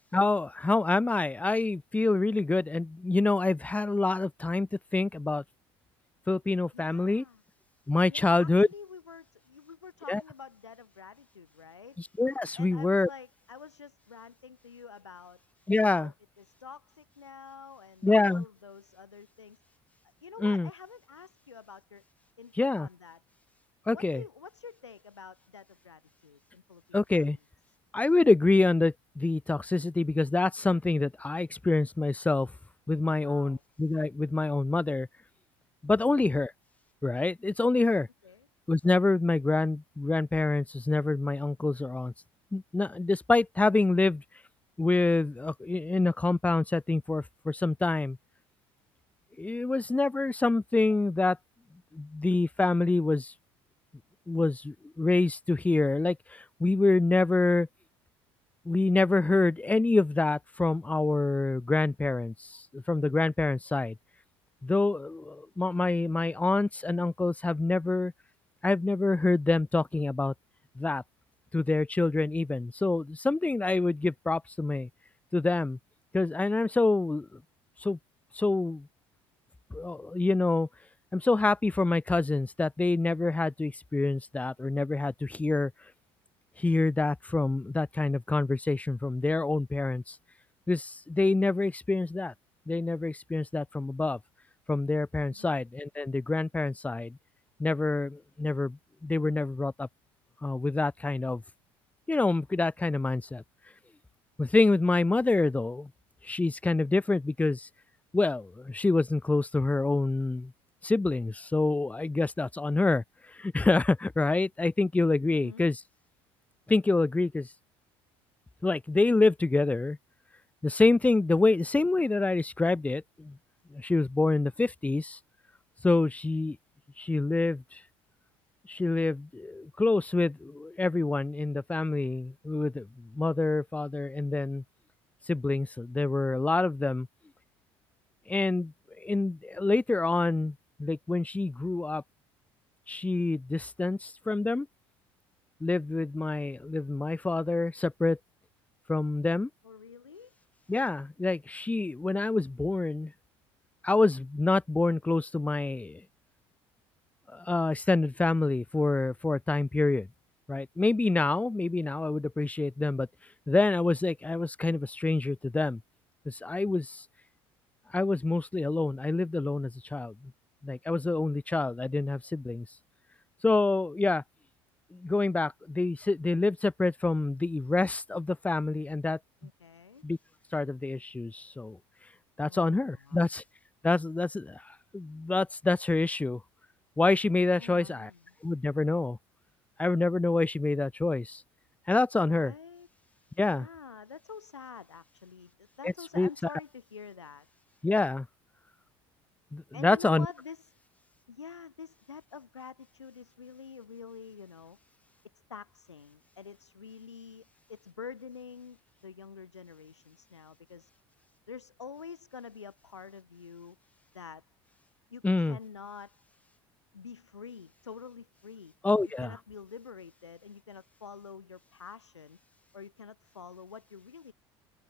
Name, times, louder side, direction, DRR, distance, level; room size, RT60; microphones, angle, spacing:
voice 1, 0.1-5.4 6.3-7.2 7.9-8.7 10.1-10.2 12.0-13.1 15.7-16.1 18.0-18.4 20.4-20.7 22.6-22.9 23.9-24.2 26.9-27.4 27.9-32.5 32.9-35.1 35.8-36.5 37.0-38.1 38.7-42.1 42.5-44.2 44.8-48.2 49.4-51.4 51.9-53.3 54.3-57.7 58.7-64.0 64.6-68.1 68.6-70.3 70.8-71.0 71.5-74.9 75.3-75.8 76.1-77.4 77.8-78.0 78.3-78.9 79.7-80.7 81.1-85.7 86.6-90.2 90.7-92.3 92.7-94.2 94.7-97.2 97.6-99.9 100.4-101.4 102.1-103.4 104.4-105.9 106.2-107.7 108.1-110.5 110.8-115.8 116.7-117.5 118.6-120.0 120.6-123.4 123.7-125.2 125.8-126.6 127.0-127.8 128.7-134.6 135.3-137.1 138.3-142.0 142.9-144.7 145.6-148.2 148.9-149.5 150.7-153.1 153.8-156.0 157.3-160.1 160.5-163.1 163.5-165.8 166.3-167.1 167.9-170.1 170.6-172.7 173.4-174.2 174.9-179.2 180.0-180.2 180.5-181.8 182.4-183.4 183.8-186.4 187.0-188.1 188.4-189.2 189.8-191.4 191.9-192.5 193.4-193.7 195.8-196.3 197.8-198.3 199.5-200.3 215.2-215.6 218.8-219.3, left 3 dB, 10° left, 0.6 m, -27 dB
voice 2, 6.7-7.4 8.1-12.0 12.5-15.4 15.9-19.6 20.2-22.0 22.4-23.2 23.9-27.4 33.0-33.6 36.1-36.4 38.2-38.5 95.3-95.5 115.3-115.6 149.6-150.3 179.4-180.0 182.5-182.8 183.0-183.3 187.6-188.3 192.2-192.9 193.5-197.5 199.7-200.6 201.3-204.8 205.5-208.8 209.0-210.9 211.5-213.8 214.1-214.5 215.1-216.2 216.9-218.7 219.2-222.4 222.7-224.3, left 6 dB, 85° left, 0.9 m, -47 dB
open air
figure-of-eight pair, 60°, 14 cm